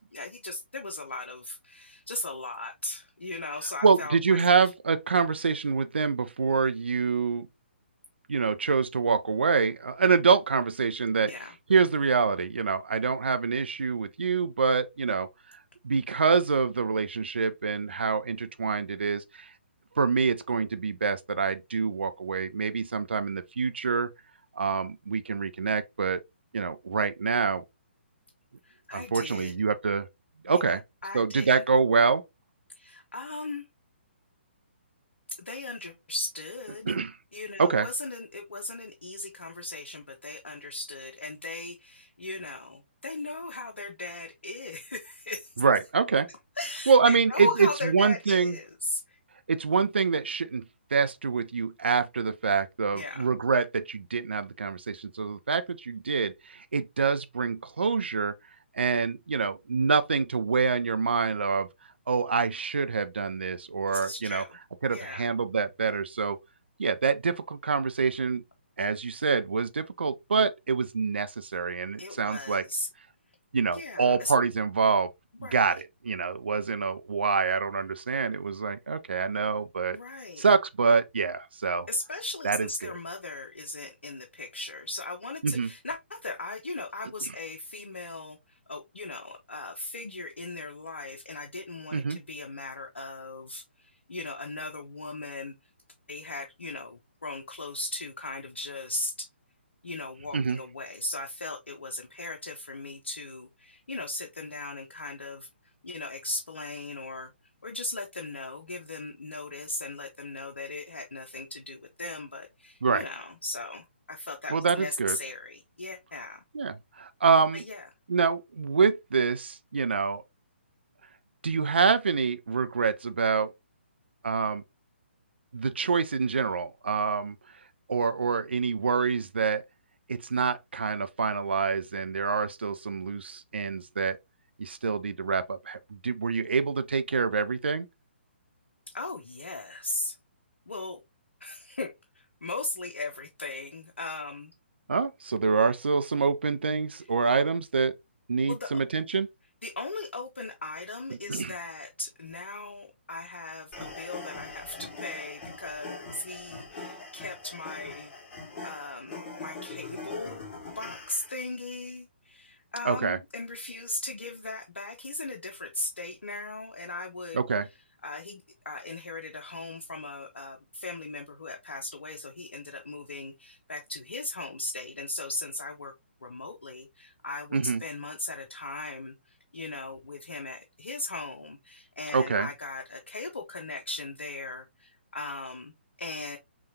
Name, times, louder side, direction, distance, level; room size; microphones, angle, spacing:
voice 1, 0.0-4.4 11.2-11.6 28.6-29.5 30.6-31.6 32.7-33.7 35.4-36.9 37.3-45.5 46.6-49.2 52.9-53.3 63.9-64.6 64.9-65.3 72.0-72.9 73.7-74.3 75.4-75.7 79.9-80.5 81.9-95.5 96.1-99.3 99.8-105.5 105.8-107.3 107.6-116.4 117.5-117.8 138.9-140.2 140.7-141.0 141.4-144.5 147.3-147.4 148.5-148.7 149.6-158.1 158.6-160.5 160.7-167.4 168.0-175.9 176.2-186.4, left 2 dB, 70° left, 0.7 m, -37 dB
voice 2, 3.8-7.5 8.3-11.3 11.7-15.3 15.8-19.5 20.0-24.1 24.6-26.2 26.5-27.6 28.9-30.1 30.4-30.8 31.1-32.2 36.9-37.2 37.6-37.9 45.6-46.3 46.9-47.5 47.9-48.6 49.5-50.6 50.9-58.3 58.7-61.7 62.1-64.4 64.8-66.4 66.8-68.4 68.8-72.6 73.5-75.1 75.5-80.0 80.4-81.9 82.4-82.6 82.8-82.9 85.4-85.7 91.9-92.2 100.3-100.6 112.8-113.0 114.5-115.2 116.5-117.6 118.1-120.2 121.4-123.5 124.2-124.6 125.5-127.3 127.9-129.6 130.1-134.2 134.6-137.9 144.9-147.9 148.3-149.3 151.3-151.5 162.8-163.2 167.3-167.7 177.5-177.8 182.1-182.5, right 5 dB, 65° right, 0.4 m, -26 dB
sound 1, 153.7-161.3, left 3 dB, 25° left, 2.5 m, -42 dB
5.7 x 2.4 x 2.7 m
figure-of-eight pair, 135°, 6 cm